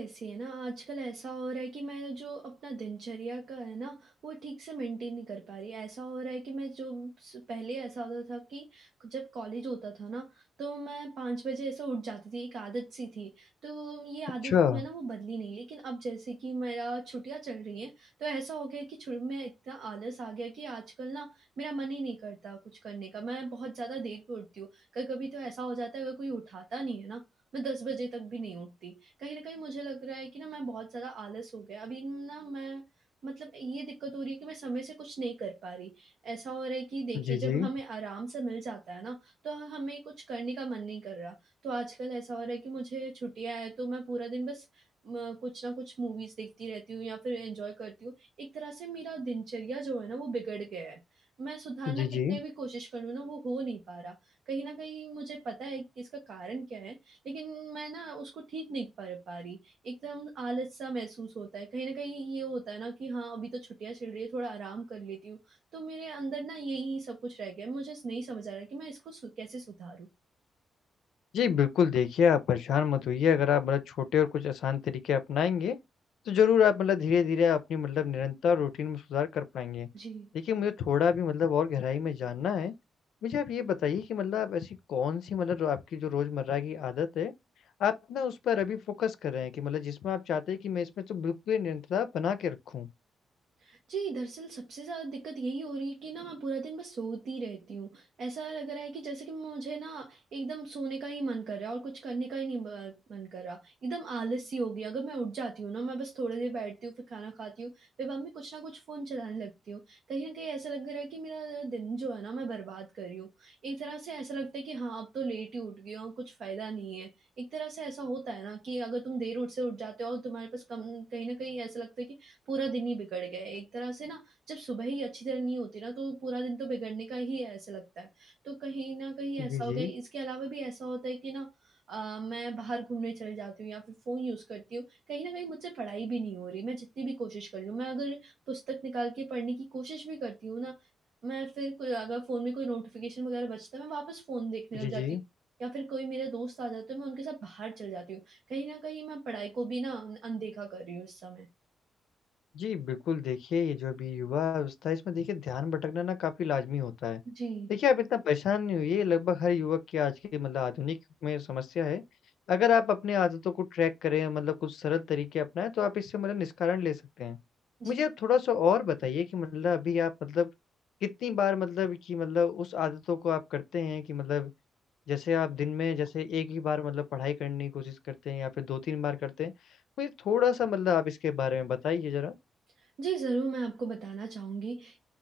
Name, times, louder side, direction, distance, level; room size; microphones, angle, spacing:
voice 1, 0.0-27.2 27.5-32.8 33.2-41.4 41.6-70.1 79.9-80.3 93.6-140.8 141.2-145.1 145.6-151.5 157.3-157.7 167.8-167.9 182.8-185.0, right 3 dB, 60° right, 0.8 m, -37 dB
voice 2, 14.4-14.8 37.1-37.7 51.9-52.4 71.3-75.8 76.3-79.9 80.3-82.7 83.2-87.3 87.8-92.9 129.4-129.9 144.7-145.2 152.5-157.2 157.7-162.0 162.5-167.4 167.8-170.5 171.0-174.5 175.1-179.5 180.0-182.3, left 8 dB, 80° left, 0.4 m, -29 dB
3.7 x 2.4 x 4.1 m
wide cardioid pair, 165°, 0 cm